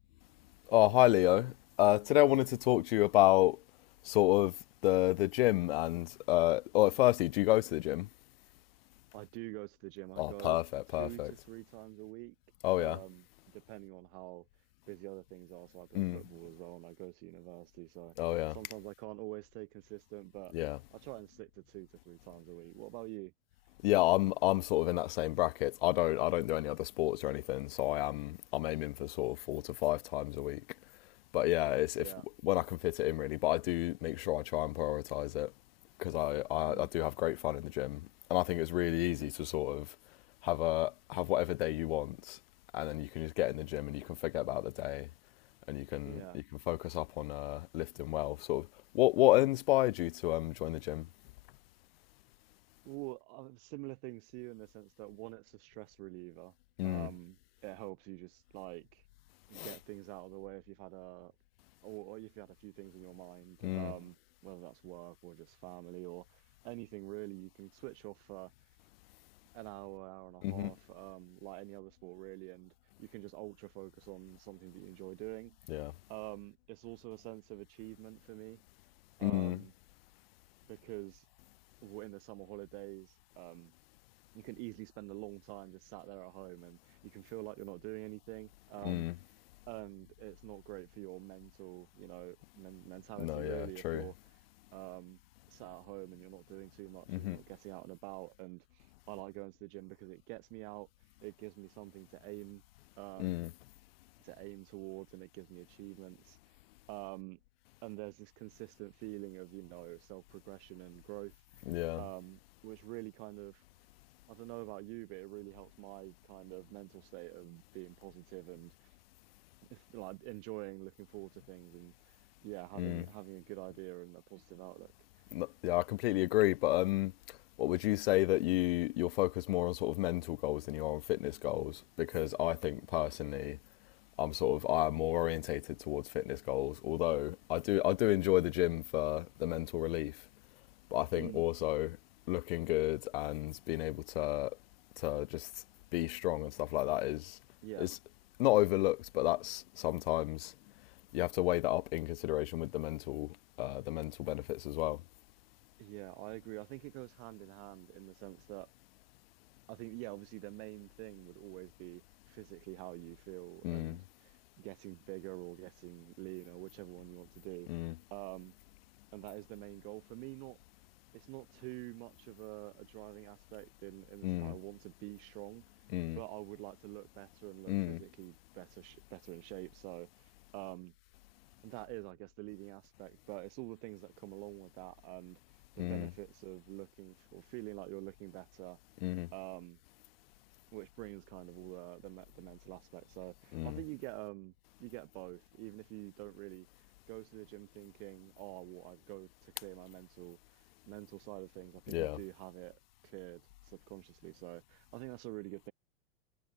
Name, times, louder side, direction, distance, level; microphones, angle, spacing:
voice 1, 0.7-3.6 4.0-4.6 4.8-8.1 10.2-11.3 12.6-13.0 15.9-16.2 18.2-18.6 20.5-20.8 23.8-30.6 31.3-32.1 32.4-35.5 36.0-39.9 40.4-42.4 42.7-45.1 45.7-48.7 48.9-51.1 56.8-57.1 59.5-59.8 63.6-63.9 70.4-70.7 75.7-75.9 79.2-79.6 88.8-89.2 93.2-94.1 97.1-97.4 103.2-103.5 111.7-112.1 122.7-123.1 125.3-127.1 127.6-133.6 134.2-140.2 140.9-142.0 142.3-144.5 145.0-145.5 145.9-147.4 147.8-148.0 148.4-150.5 151.1-155.0 163.6-164.0 167.7-168.0 174.2-174.6 175.9-176.2 177.7-178.0 185.8-186.1 189.0-189.3 193.5-193.8 201.9-202.2, left 18 dB, 60° left, 1.1 m, -31 dB
voice 2, 9.1-10.6 11.0-12.4 12.8-13.2 13.5-14.5 14.9-18.2 18.5-20.5 21.0-23.3 32.0-32.2 36.6-36.9 46.0-46.4 52.8-56.5 56.8-57.4 57.6-59.0 59.5-61.3 61.8-64.2 64.4-68.5 69.5-72.7 73.0-75.6 76.1-78.6 79.2-79.7 80.7-81.2 81.8-83.7 84.3-89.1 89.7-94.1 94.7-95.2 95.5-100.9 101.2-102.6 103.0-103.4 104.2-106.4 106.9-107.4 107.8-111.7 112.0-113.6 114.3-118.7 119.7-122.1 122.4-124.9 141.1-141.4 147.6-147.9 155.8-158.7 159.7-167.7 168.1-168.5 169.1-170.6 171.1-175.6 176.1-180.9 181.6-185.4 185.8-188.8 189.3-189.8 190.7-194.5 194.8-196.7 197.1-200.4 200.9-205.7, right 40 dB or more, 50° right, 7.2 m, -47 dB
hypercardioid pair, 130°, 33 cm